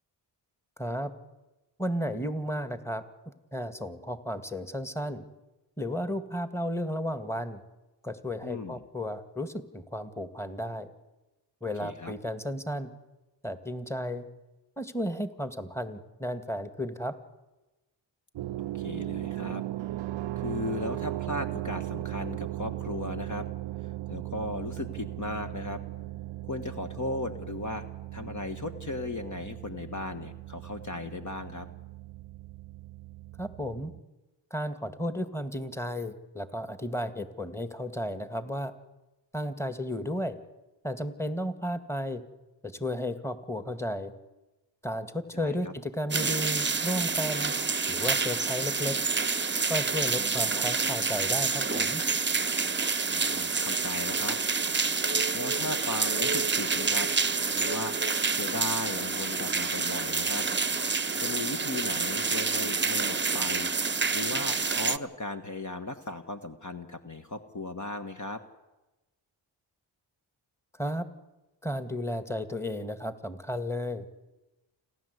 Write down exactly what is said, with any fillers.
ครับวันไหนยุ่งมากนะครับแค่ส่งข้อความเสียงสั้นๆหรือว่ารูปภาพเล่าเรื่องระหว่างวันก็ช่วยให้อืมครอบครัวรู้สึกถึงความผูกพันได้เวโอเคลาครับคุยกันสั้นๆแต่จริงใจก็ช่วยให้ความสัมพันธ์แน่นแฟนขึ้นครับ โอเคเลยครับคือแล้วถ้าพลาดโอกาสสำคัญกับครอบครัวนะครับแล้วก็รู้สึกผิดมากนะครับควรจะขอโทษหรือว่าทำอะไรชดเชยยังไงให้คนในบ้านเนี่ยเขาเข้าใจได้บ้างครับครับผมการขอโทษด้วยความจริงใจแล้วก็อธิบายเหตุผลให้เข้าใจนะครับว่าตั้งใจจะอยู่ด้วยแต่จำเป็นต้องพลาดไปจะช่วยให้ครอบครัวเข้าใจการชดเชยด้วยได้ครับกิจกรรมดีๆร่วมกันหรือว่าเซอร์ไพรส์เล็กๆก็ช่วยลดความค้างคาใจได้ครับผม อืมเข้าใจแล้วครับ แล้วถ้าความรู้สึกผิดนะครับหรือว่าเสียดายวนกลับมาบ่อยๆนะครับจะมีวิธีไหนช่วยให้ไม่หมดไฟหรือว่าท้อกับการพยายามรักษาความสัมพันธ์กับในครอบครัวบ้างไหมครับครับการดูแลใจตัวเองนะครับสำคัญเลย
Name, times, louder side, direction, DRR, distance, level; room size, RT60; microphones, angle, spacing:
voice 1, 0.8-1.1 1.8-5.2 5.8-7.6 8.0-10.9 11.6-12.9 13.4-14.2 14.8-17.1 33.4-33.9 34.5-38.7 39.3-40.4 40.8-42.2 42.6-44.1 44.8-47.5 47.9-49.0 49.7-52.0 70.8-71.1 71.6-74.1, equal, 5° left, 11 dB, 2.0 m, -33 dB
voice 2, 8.4-8.8 11.8-12.1 18.6-19.6 20.3-23.5 23.8-25.8 26.4-27.9 28.1-31.7 45.3-45.6 53.1-54.4 55.3-57.1 57.5-60.5 61.2-63.7 64.1-68.4, left 2 dB, 35° left, 7 dB, 1.6 m, -36 dB
sound 1, 18.4-34.0, right 15 dB, 65° right, 0.6 m, -37 dB
sound 2, 46.1-65.0, right 4 dB, 20° right, 1.0 m, -28 dB
29.0 x 11.0 x 8.2 m, 1.1 s
supercardioid pair, 40°, 49 cm